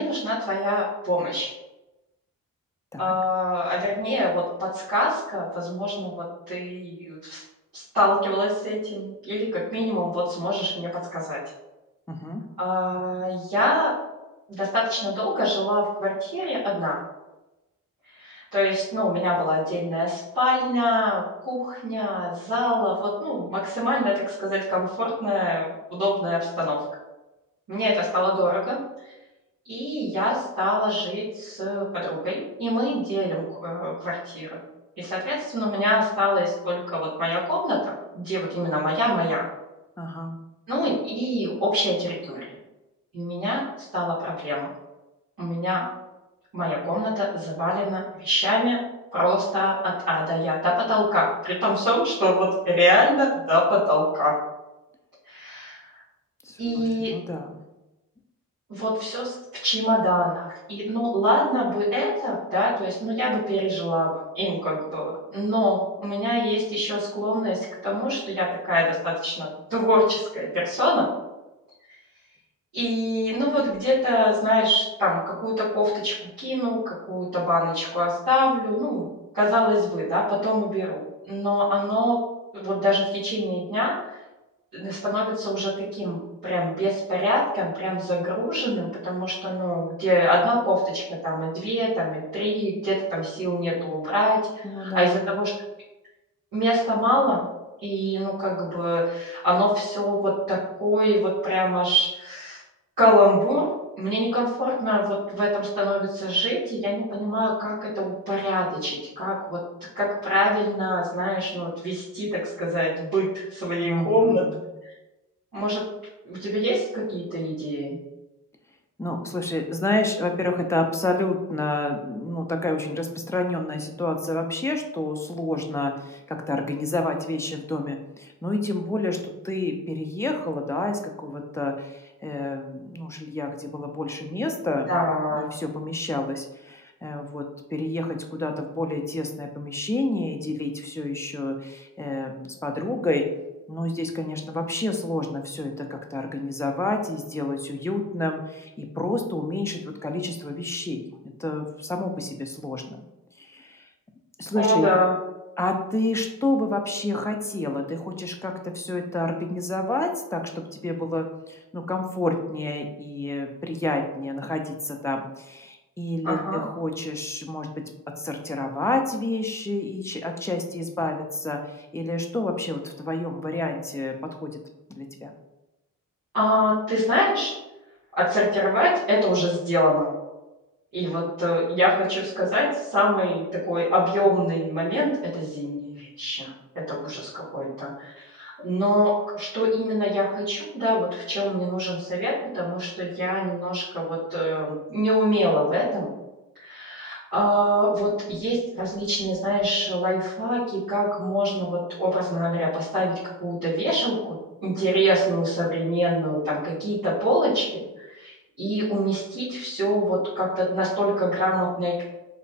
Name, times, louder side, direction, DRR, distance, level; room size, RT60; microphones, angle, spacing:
voice 1, 0.0-1.5 3.0-7.4 7.7-11.4 12.6-13.9 14.5-17.0 18.1-26.8 27.7-28.8 29.0-29.1 29.7-34.6 35.0-39.4 40.7-42.5 43.1-44.7 45.4-45.8 46.5-48.8 49.1-54.3 55.3-55.8 56.6-57.1 58.7-59.3 59.6-71.1 71.9-72.0 72.7-79.0 79.3-81.0 81.3-82.2 82.5-83.9 84.7-95.5 96.5-97.4 97.8-102.6 103.0-103.7 104.0-109.6 109.9-114.4 115.5-115.8 116.2-118.0 134.9-135.5 154.5-155.1 166.2-166.6 176.3-177.5 178.2-180.1 180.9-186.5 186.9-196.1 196.6-203.1 203.4-204.3 204.6-212.0, equal, 90° right, -11 dB, 1.2 m, -24 dB
voice 2, 12.1-12.4 40.0-40.4 56.4-57.6 94.6-95.4 113.8-114.6 119.0-134.9 135.3-137.4 137.7-143.2 143.7-151.0 151.4-153.0 153.4-153.9 154.4-154.9 155.6-167.7 168.2-174.1 174.4-174.6 174.9-175.3, left 2 dB, 10° left, 3 dB, 0.3 m, -29 dB
2.9 x 2.1 x 2.7 m, 0.99 s
cardioid pair, 65°, 35 cm